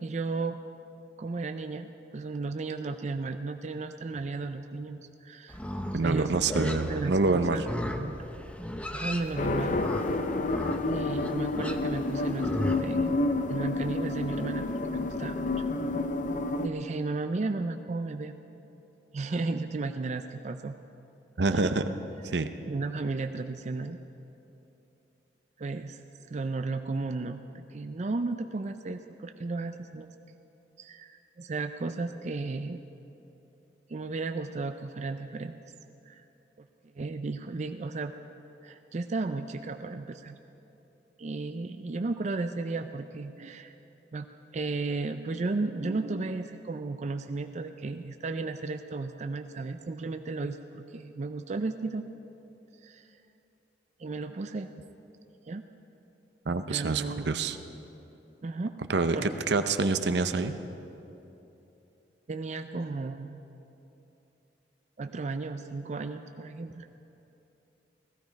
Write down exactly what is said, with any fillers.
Y yo, como era niña, pues, los niños no tienen mal no tienen no están maleados los niños. Los No, no, niños no sé, hacen las no lo ven mal. cosas con muy buena voluntad. Y me acuerdo que me puse el vestido de de Blancanieves de mi hermana porque me gustaba mucho. Y dije a mi mamá: "Mira, mamá, cómo me veo". Y ya te imaginarás qué pasó. Sí. Una familia tradicional, pues, lo nor lo común, ¿no? De que: "No, no te pongas eso, ¿por qué lo haces?", y no sé qué. O sea, cosas que que me hubiera gustado que fueran diferentes. Porque dijo di o sea, yo estaba muy chica para empezar. Y y yo me acuerdo de ese día porque me ac eh, pues yo yo no tuve ese como conocimiento de que está bien hacer esto o está mal, ¿sabes? Simplemente lo hice porque me gustó el vestido y me lo puse, y ya. Ah, pues se me hace Pero curioso. ujú, Pero, ¿de qué por qué edades años tenías ahí? tenía como cuatro años, cinco años, por ejemplo.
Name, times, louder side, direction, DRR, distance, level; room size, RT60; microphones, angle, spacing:
voice 1, 0.0-0.6 1.2-5.7 6.0-8.2 8.9-9.8 10.8-15.5 16.6-18.4 19.1-20.8 21.5-21.7 22.7-24.0 25.6-26.0 26.3-30.1 30.8-32.8 33.9-35.5 36.1-36.2 37.0-38.1 38.6-40.3 41.2-43.7 44.1-44.3 44.5-52.1 52.8-53.1 54.0-54.7 55.5-55.6 56.7-57.3 58.4-58.7 59.1-59.2 62.3-63.4 65.0-66.9, right 3 dB, 40° right, 7 dB, 0.4 m, -34 dB
Livestock farm animals working animals, 5.5-12.8, left 1 dB, 5° left, 0.7 m, -37 dB
voice 2, 5.9-7.6 21.4-21.8 22.3-22.5 56.5-57.6 58.9-60.5, right 3 dB, 75° right, 9 dB, 0.7 m, -26 dB
sound 1, 9.4-16.7, left 2 dB, 45° left, 0.6 m, -29 dB
17.0 x 15.0 x 5.2 m, 3.0 s
head